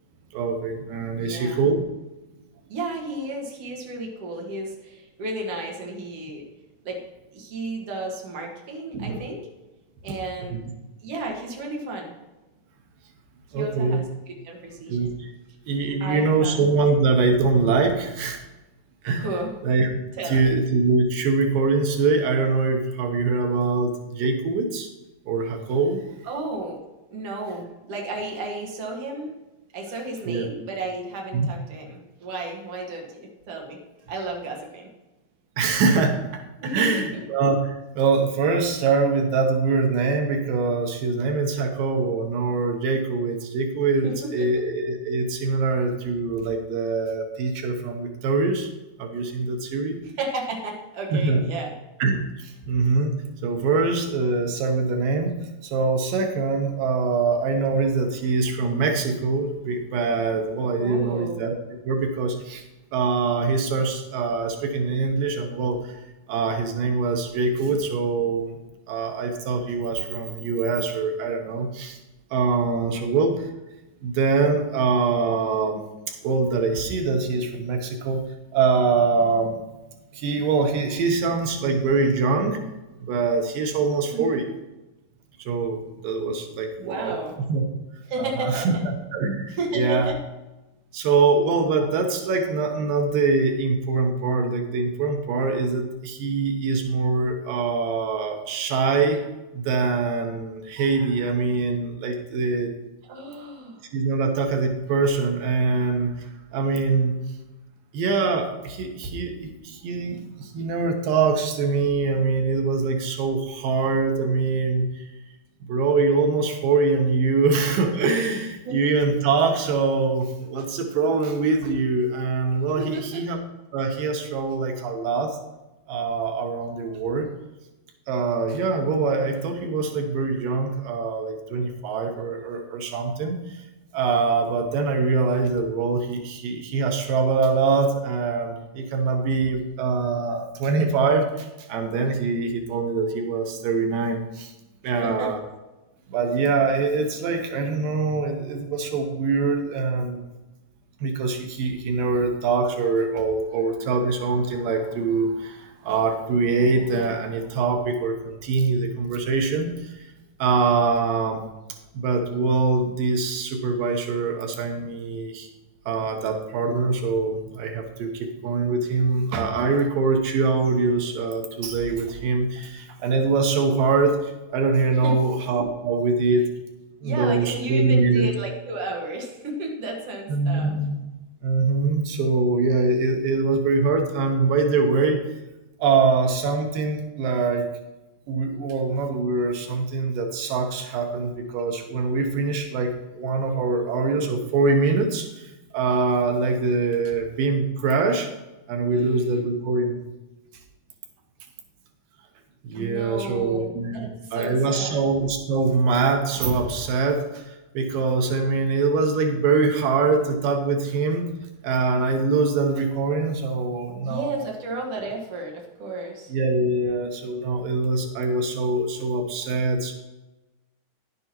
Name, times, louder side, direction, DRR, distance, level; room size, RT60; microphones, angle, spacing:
voice 1, 0.3-1.8 8.9-9.2 10.1-10.2 10.5-10.6 13.5-14.0 14.9-15.3 15.7-18.4 19.0-19.2 19.6-19.9 20.3-24.9 25.3-26.0 30.3-30.5 31.3-31.5 35.6-36.4 36.7-37.6 38.0-48.7 49.0-50.0 51.1-51.4 52.0-53.1 53.4-61.6 61.8-62.6 62.9-66.0 66.3-68.6 68.9-72.0 72.3-73.5 74.0-78.2 78.5-79.6 80.1-82.6 83.0-84.5 85.5-87.2 87.5-87.6 88.2-88.7 89.1-90.1 90.9-99.2 99.5-102.7 103.9-107.2 107.9-115.0 115.7-123.4 123.7-125.4 125.9-127.3 128.1-133.6 133.9-144.5 144.8-145.4 146.1-150.2 151.0-160.0 160.4-161.4 161.9-165.5 165.9-176.5 177.0-178.3 180.3-181.1 181.4-185.2 185.8-187.7 188.3-198.3 198.7-200.0 202.6-211.3 211.6-214.4 216.3-219.9, right 4 dB, 85° right, 5 dB, 2.7 m, -23 dB
voice 2, 1.2-1.7 2.7-6.4 6.8-7.0 7.3-9.5 10.0-10.6 11.0-12.2 13.5-15.1 16.0-16.6 19.2-19.6 20.2-20.5 26.2-26.8 27.1-29.3 29.7-33.8 34.1-34.9 36.6-37.2 44.0-44.5 50.2-51.7 60.8-61.4 73.0-73.1 84.1-84.3 86.8-87.4 88.1-88.8 89.5-90.2 103.0-103.8 118.6-118.7 122.8-123.2 144.8-145.3 174.9-175.1 177.0-180.7 198.9-199.4 202.7-205.0 214.0-216.4, right 2 dB, 50° right, 0 dB, 2.4 m, -33 dB
10.5 x 10.5 x 2.9 m, 1.1 s
omnidirectional pair, 3.8 m